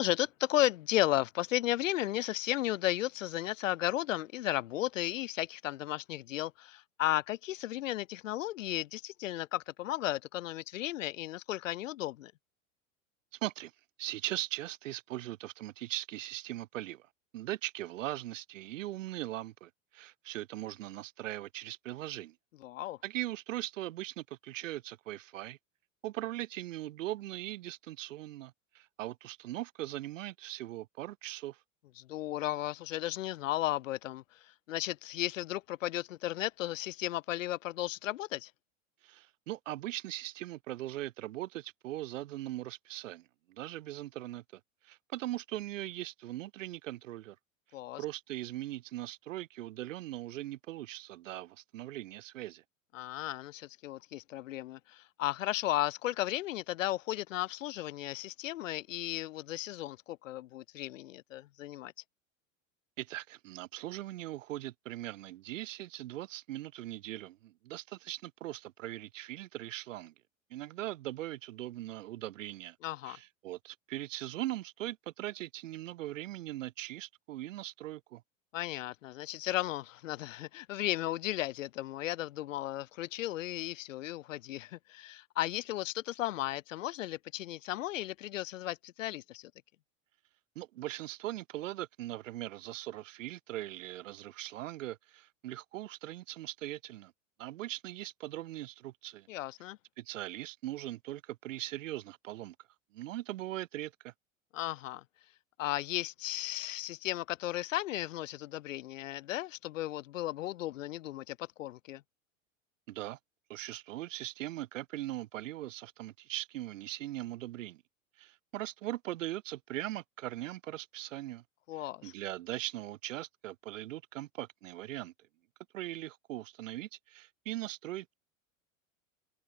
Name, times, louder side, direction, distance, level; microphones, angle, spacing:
voice 1, 0.0-12.3 22.6-23.0 32.0-34.2 34.7-38.5 47.7-48.0 52.9-61.9 72.8-73.2 78.5-89.4 99.3-99.8 104.5-105.0 105.6-112.0 121.7-122.1, left 15 dB, 70° left, 3.5 m, -34 dB
voice 2, 13.3-13.7 14.0-17.1 17.3-22.4 23.0-25.6 26.0-31.6 39.0-43.2 43.5-47.4 48.0-52.6 63.0-70.1 70.5-72.8 73.0-78.2 90.6-97.1 97.4-99.3 100.0-102.6 102.9-104.1 112.9-113.2 113.5-117.8 118.2-121.4 121.7-125.1 125.7-128.1, right 15 dB, 70° right, 3.6 m, -40 dB
hypercardioid pair, 85°, 40 cm